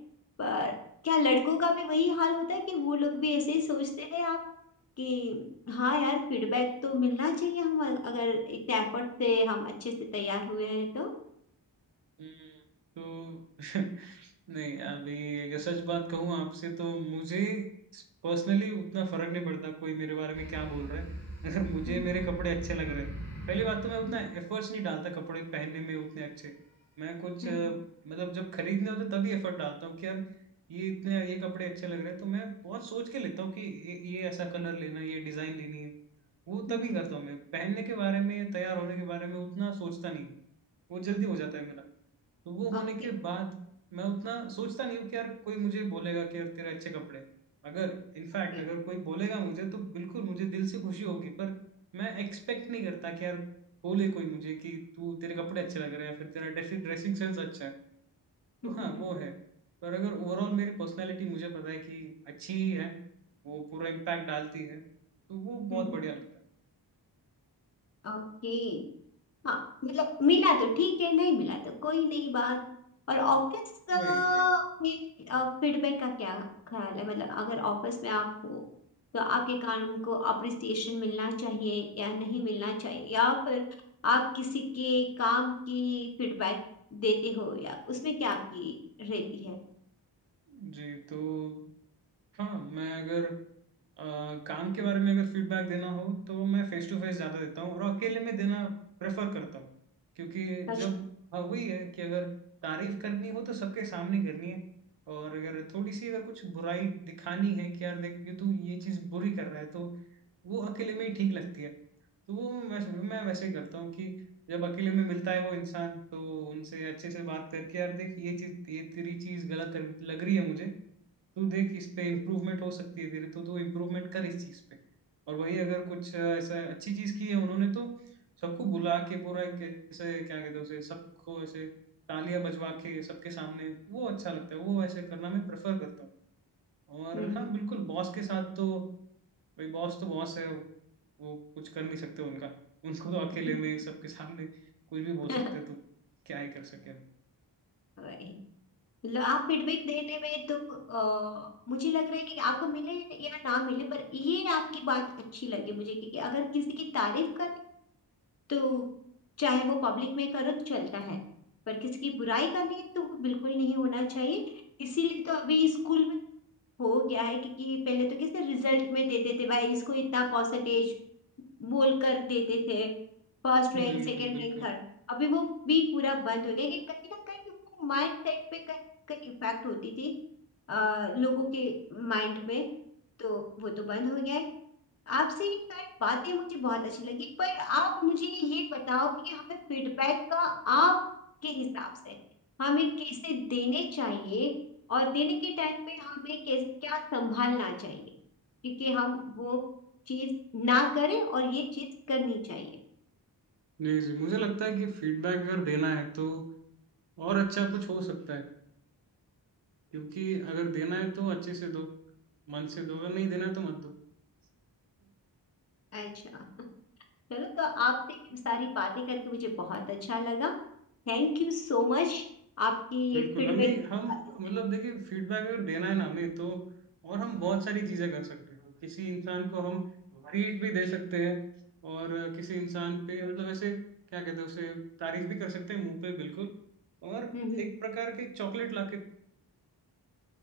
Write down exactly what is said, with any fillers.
पर क्या लड़कों का भी वही हाल होता है कि वो लोग भी ऐसे ही सोचते हैं आप कि हाँ यार फीडबैक तो मिलना चाहिए हम अगर इतने एफर्ट से हम अच्छे से तैयार हुए हैं तो? हुँ, तो नहीं, अभी अगर सच बात कहूँ आपसे तो मुझे पर्सनली उतना फ़र्क नहीं पड़ता कोई मेरे बारे में क्या बोल रहा है। अगर मुझे हुँ, मेरे कपड़े अच्छे लग रहे हैं, पहली बात तो मैं उतना एफर्ट्स नहीं डालता कपड़े पहनने में उतने अच्छे। मैं कुछ अ, हुँ, मतलब जब खरीदने होते हैं तभी एफर्ट डालता हूँ कि यार ये इतने ये कपड़े अच्छे लग रहे हैं, तो मैं बहुत सोच के लेता हूँ कि ये ये ऐसा कलर लेना है, ये डिज़ाइन लेनी है। वो तभी करता हूँ मैं। पहनने के बारे में, तैयार होने के बारे में उतना सोचता नहीं हूँ। वो जल्दी हो जाता है मेरा। तो वो होने ओके। के बाद मैं उतना सोचता नहीं हूँ कि यार कोई मुझे बोलेगा कि यार तेरे अच्छे कपड़े हैं। अगर इनफैक्ट हुँ, अगर कोई बोलेगा मुझे तो बिल्कुल मुझे दिल से खुशी होगी, पर मैं एक्सपेक्ट नहीं करता कि यार बोले कोई मुझे कि तू तेरे कपड़े अच्छे लग रहे हैं या फिर तेरा ड्रेसि ड्रेसिंग सेंस अच्छा है। तो हाँ, हुँ, वो है। पर अगर ओवरऑल मेरी पर्सनैलिटी मुझे पता है कि अच्छी ही है, वो पूरा इम्पैक्ट डालती है, तो वो बहुत हुँ, बढ़िया लगता है। ओके। हाँ, मतलब मिला तो ठीक है, नहीं मिला तो कोई नहीं बात। और ऑफ़िस वही, वही। अ, में अ, फीडबैक का क्या ख़्याल है? मतलब अगर ऑफ़िस में आप हो, तो आपके काम को एप्रिसिएशन मिलना चाहिए या नहीं मिलना चाहिए? या फिर आप किसी के काम की फीडबैक देते हो या उसमें क्या आपकी रहती है? जी, तो हाँ, मैं अगर अ, काम के बारे में अगर फीडबैक देना हो तो मैं फेस टू फेस ज़्यादा देता हूँ और अकेले में देना प्रेफ़र करता हूँ। क्योंकि अच्छा। जब हाँ, वही है कि अगर तारीफ़ करनी हो तो सबके सामने करनी है और अगर थोड़ी-सी अगर कुछ बुराई दिखानी है कि यार देख ये तू ये चीज़ बुरी कर रहा है, तो वो अकेले में ही ठीक लगती है। तो वो मैं मैं वैसे ही करता हूँ कि जब अकेले में मिलता है वो इंसान तो उनसे अच्छे से बात करके यार देख ये चीज़ ये तेरी चीज़ गलत लग रही है मुझे, तू देख इस पे इम्प्रूवमेंट हो सकती है तेरी, तो तू इम्प्रूवमेंट कर इस चीज़ पे। और वही अगर कुछ अ, ऐसा अच्छी चीज़ की है उन्होंने तो सबको बुला के पूरा एक ऐसे क्या कहते हैं उसे, सबको ऐसे तालियाँ बजवा के सबके सामने वो अच्छा लगता है, वो ऐसे करना मैं प्रेफ़र करता हूँ। और हुँ, हाँ, हुँ। बिल्कुल बॉस के साथ तो भाई बॉस तो बॉस है, वो कुछ कर नहीं सकते उनका। उनको तो अकेले में सबके सामने कुछ भी बोल सकते हैं, तो क्या ही कर सकें हम। वही। मतलब आप फीडबैक देने में तो अ, मुझे लग रहा है कि आपको मिले या ना मिले पर ये आपकी बात अच्छी लगी मुझे क्योंकि अगर किसी की तारीफ करें तो चाहे वो पब्लिक में करो तो चलता है पर किसी की बुराई करनी है तो वो बिल्कुल नहीं होना चाहिए। इसीलिए तो अभी स्कूल में हो गया है क्योंकि पहले तो कैसे रिजल्ट में देते थे भाई इसको इतना परसेंटेज बोलकर देते थे फर्स्ट रैंक जी, सेकंड रैंक बिल्कुल। थर्ड। अभी वो भी पूरा बंद हो गया कि कहीं ना कहीं वो माइंड सेट पे कहीं कहीं इफेक्ट होती थी अ, लोगों के माइंड में। तो वो तो बंद हो गया है। आपसे ये सारी बातें मुझे बहुत अच्छी लगी पर आप मुझे ये बताओ कि हमें फीडबैक का आपके हिसाब से हमें कैसे देने चाहिए और देने के टाइम पे हमें कैस क्या सँभालना चाहिए? क्योंकि हम वो चीज़ ना करें और ये चीज़ करनी चाहिए। जी, जी, मुझे लगता है कि फीडबैक अगर देना है तो और अच्छा कुछ हो सकता है, क्योंकि अगर देना है तो अच्छे से दो, मन से दो, अगर नहीं देना है तो मत दो। अच्छा, चलो तो आपसे ये सारी बातें करके मुझे बहुत अच्छा लगा। थैंक यू सो मच आपकी ये बिल्कुल, फीडबैक हमें हम बातों के मतलब देखिए फीडबैक अगर देना है ना हमें तो और हम बहुत सारी चीज़ें कर सकते हैं। किसी इंसान को हम ट्रीट भी दे सकते हैं और किसी इंसान पे मतलब ऐसे क्या कहते हैं उसे तारीफ़ भी कर सकते हैं मुँह पे बिल्कुल और हुँ, हुँ। एक प्रकार के चॉकलेट लाके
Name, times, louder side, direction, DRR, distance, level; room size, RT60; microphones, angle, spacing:
voice 1, 0.4-0.7 1.0-4.4 5.0-11.1 21.9-22.0 27.4-27.7 36.7-37.0 42.7-42.8 48.5-48.6 58.6-59.0 65.7-65.9 68.0-68.8 69.4-72.6 73.1-73.6 73.9-75.0 75.3-76.4 76.7-78.6 79.1-83.6 84.0-86.6 86.9-89.6 100.7-100.9 137.1-137.5 145.3-145.4 148.0-148.3 149.0-155.0 155.3-157.5 158.5-158.8 159.4-161.2 161.7-164.4 164.8-166.1 166.8-170.9 171.6-172.9 173.4-174.8 175.1-176.8 177.3-177.4 177.8-178.8 179.1-180.1 180.7-182.6 183.2-184.4 185.1-191.0 191.4-192.1 192.6-194.5 194.9-198.0 198.6-199.6 200.1-202.7 215.9-216.1 217.3-218.2 218.4-220.5 221.1-222.2 222.6-223.7 237.3-237.6, left 3 dB, 35° left, 3 dB, 0.6 m, -30 dB
voice 2, 12.2-12.6 13.0-21.1 21.4-23.1 23.5-26.5 27.0-30.2 30.7-35.9 36.5-40.3 40.9-41.8 42.5-43.6 43.9-47.2 47.6-51.6 51.9-53.4 53.8-57.8 58.6-59.4 59.8-63.0 63.4-64.8 65.3-66.2 73.9-74.4 90.5-91.6 92.3-93.4 94.0-98.7 99.0-99.7 100.2-101.1 101.3-102.3 102.6-104.6 105.1-109.9 110.4-111.7 112.3-114.2 114.5-120.7 121.4-124.6 125.3-128.0 128.4-131.7 132.1-136.1 136.9-138.9 139.6-140.6 141.2-142.6 142.8-144.5 144.9-145.8 146.3-147.0 173.7-174.7 203.8-206.4 207.2-208.5 209.9-211.9 212.5-213.9 223.1-226.7 227.0-229.8 230.1-231.5 231.8-233.8 234.1-236.5 237.0-239.0, right 6 dB, 70° right, 6 dB, 0.6 m, -34 dB
sound 1, 20.3-25.3, right 1 dB, 5° left, 1.5 m, -41 dB
3.4 x 2.5 x 3.6 m, 0.69 s
wide cardioid pair, 50°, 44 cm